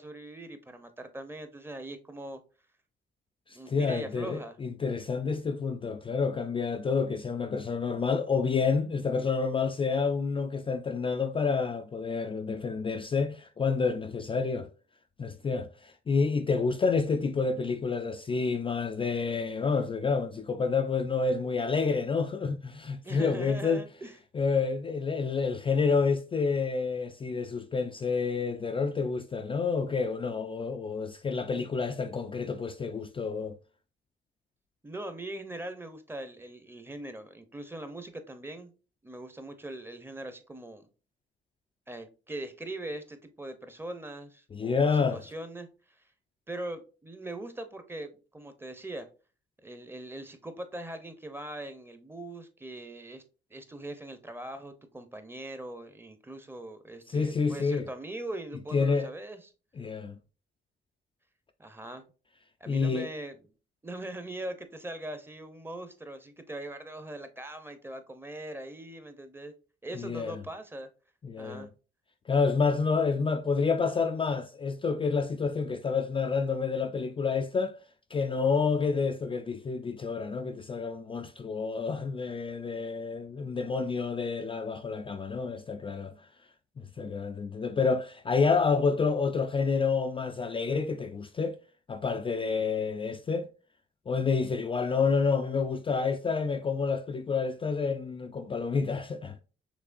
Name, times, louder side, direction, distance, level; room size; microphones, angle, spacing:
voice 1, 0.0-2.4 3.5-4.6 23.0-24.1 34.8-38.7 39.0-40.9 41.9-45.7 46.5-49.1 49.6-53.2 53.5-59.5 61.6-62.1 62.6-63.4 63.8-69.5 69.8-70.9 71.4-71.7 86.1-86.2, right 1 dB, 10° right, 0.7 m, -41 dB
voice 2, 3.7-14.7 15.2-23.8 24.3-33.6 44.5-45.2 57.1-57.9 58.7-59.1 59.8-60.1 62.7-63.1 69.9-70.3 71.2-71.7 72.3-77.8 78.1-86.1 86.8-91.6 91.9-93.5 94.1-99.4, left 5 dB, 25° left, 0.4 m, -29 dB
6.0 x 3.2 x 2.5 m
cardioid pair, 90°, 20 cm